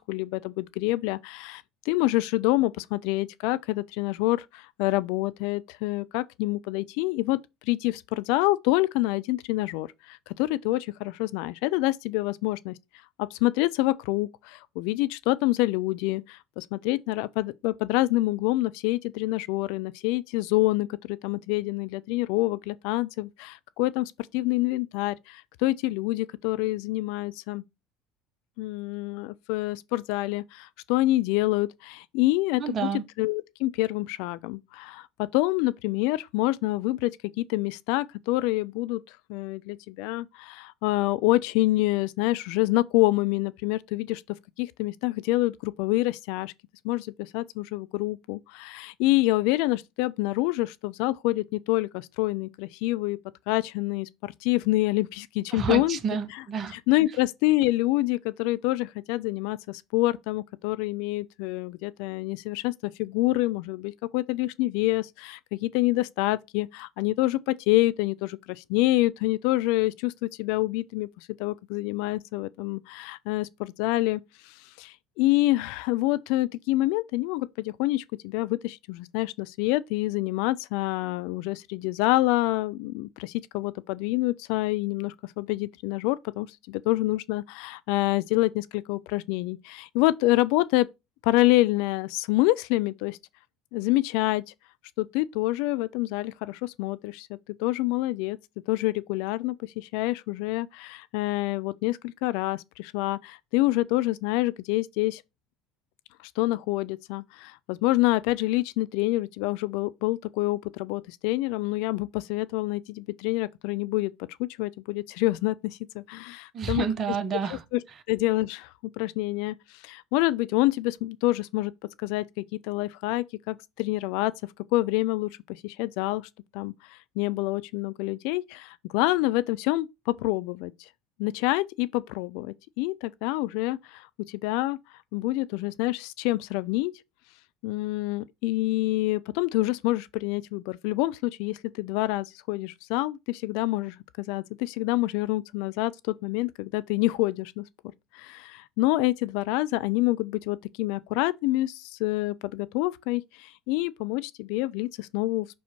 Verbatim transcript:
либо это будет гребля. Ты можешь и дома посмотреть, как этот тренажёр работает, э, как к нему подойти. И вот прийти в спортзал только на один тренажёр, который ты очень хорошо знаешь. Это даст тебе возможность обсмотреться вокруг, увидеть, что там за люди, посмотреть на ра под под разным углом на все эти тренажёры, на все эти зоны, которые там отведены для тренировок, для танцев, какой там спортивный инвентарь, кто эти люди, которые занимаются м, в спортзале, что они делают. И Ну это да. будет, э, таким первым шагом. Потом, например, можно выбрать какие-то места, которые будут, э, для тебя, а, очень, э, знаешь, уже знакомыми. Например, ты видишь, что в каких-то местах делают групповые растяжки, ты сможешь записаться уже в группу. И я уверена, что ты обнаружишь, что в зал ходят не только стройные, красивые, подкачанные, спортивные олимпийские чемпионки, Точно, да. но и простые люди, которые тоже хотят заниматься спортом, которые имеют, э, где-то несовершенство фигуры, может быть, какой-то лишний вес, какие-то недостатки. Они тоже потеют, они тоже краснеют, они тоже чувствуют себя убитыми после того, как занимаются в этом, э, спортзале. И вот, э, такие моменты, они могут потихонечку тебя вытащить уже, знаешь, на свет и заниматься уже среди зала, м, просить кого-то подвинуться и немножко освободить тренажёр, потому что тебе тоже нужно, э, сделать несколько упражнений. И вот, э, работая параллельная с мыслями, то есть замечать, что ты тоже в этом зале хорошо смотришься, ты тоже молодец, ты тоже регулярно посещаешь уже, э, вот несколько раз пришла, ты уже тоже знаешь, где здесь что находится. Возможно, опять же, личный тренер, у тебя уже был был такой опыт работы с тренером, но я бы посоветовала найти тебе тренера, который не будет подшучивать, а будет серьезно относиться к тому, как ты Да, себя да. чувствуешь, когда делаешь упражнения. Может быть, он тебе см тоже сможет подсказать какие-то лайфхаки, как тренироваться, в какое время лучше посещать зал, чтобы там не было очень много людей. Главное в этом всем попробовать. Начать и попробовать. И тогда уже у тебя будет уже, знаешь, с чем сравнить. М, и потом ты уже сможешь принять выбор. В любом случае, если ты два раза сходишь в зал, ты всегда можешь отказаться, ты всегда можешь вернуться назад в тот момент, когда ты не ходишь на спорт. Но эти два раза, они могут быть вот такими аккуратными, с, э, подготовкой и помочь тебе влиться снова в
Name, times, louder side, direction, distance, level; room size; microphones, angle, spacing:
voice 1, 0.0-7.4 7.7-12.7 13.2-27.6 28.6-32.9 33.2-39.0 39.3-46.5 46.8-53.2 53.5-56.0 56.7-90.9 91.2-93.2 93.7-94.4 95.0-98.4 98.7-105.2 106.2-114.1 114.4-116.8 117.7-117.8 118.1-121.7 122.0-124.3 124.7-130.9 131.2-134.8 135.1-136.9 137.6-147.7 148.1-155.5, left 19 dB, 55° left, 0.3 m, -27 dB
voice 2, 32.6-33.0 55.5-56.8 116.5-117.6, right 6 dB, 35° right, 1.0 m, -29 dB
5.5 x 4.5 x 4.4 m
figure-of-eight pair, 65°, 0 cm